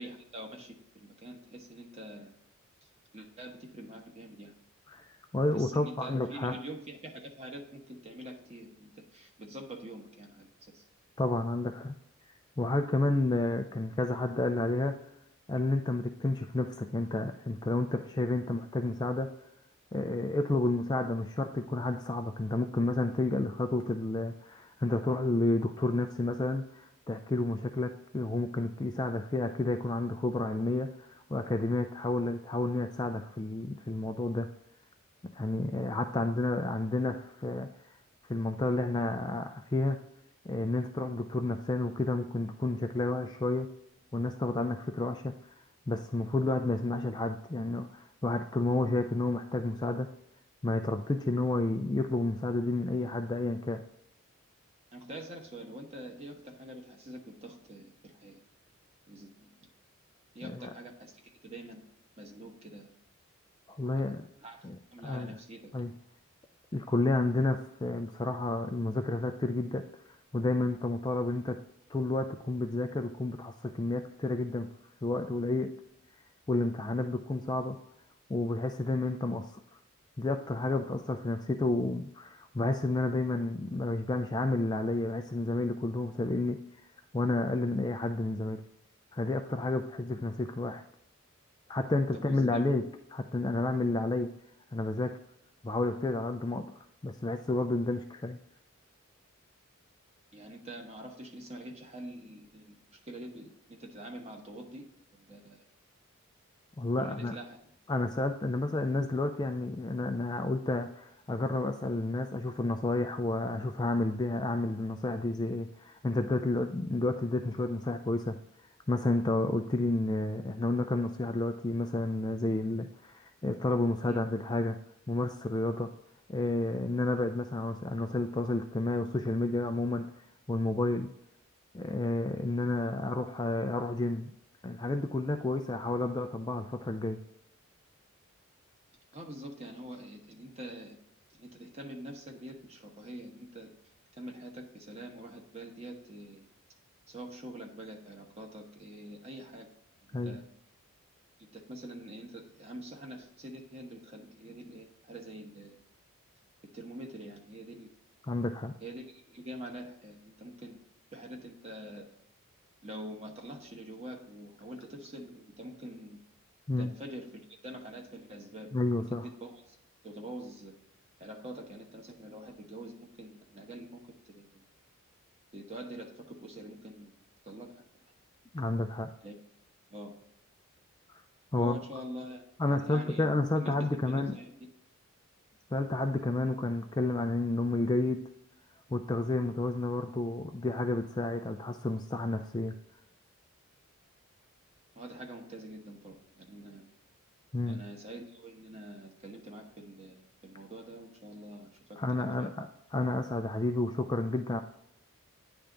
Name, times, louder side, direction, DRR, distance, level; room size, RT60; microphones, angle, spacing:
voice 1, 0.0-2.3 3.1-4.5 5.5-10.8 54.9-58.4 59.1-59.7 60.3-61.8 62.2-62.9 63.9-64.0 64.4-65.9 92.1-92.7 100.3-104.9 105.1-105.6 107.0-107.6 124.1-124.2 139.1-141.0 141.3-143.7 144.2-146.5 147.1-149.7 150.0-150.4 151.4-155.8 156.7-157.9 158.8-160.8 161.1-162.1 162.8-166.2 166.8-168.7 169.2-169.8 170.0-170.7 171.2-174.0 174.3-174.6 175.5-177.1 177.4-177.8 179.2-179.3 179.9-180.1 181.6-183.3 183.6-184.7 194.9-196.9 197.7-202.5, right 1 dB, 30° right, 2 dB, 1.1 m, -45 dB
voice 2, 4.9-6.6 11.2-11.9 12.6-15.0 15.5-19.3 19.9-34.5 35.2-37.7 38.3-40.0 40.5-43.7 44.1-45.3 45.9-50.1 50.6-53.8 60.5-60.7 63.7-64.3 64.6-65.3 65.7-65.9 66.7-69.8 70.3-71.6 71.9-74.7 75.0-75.7 76.5-77.8 78.3-79.8 80.2-86.6 87.1-88.6 89.1-90.8 91.7-92.8 93.1-94.3 94.7-95.2 95.6-96.7 97.0-98.4 106.8-107.4 107.9-118.4 118.9-124.8 125.1-125.9 126.3-130.1 130.5-131.1 131.7-134.3 134.6-137.2 150.1-150.4 158.3-158.7 166.7-166.9 168.7-169.2 178.5-179.1 181.5-181.8 182.6-184.4 185.7-188.2 188.9-192.8 197.5-197.8 202.0-204.6, left 2 dB, 20° left, 6 dB, 0.3 m, -31 dB
9.8 x 3.5 x 3.8 m, 0.76 s
head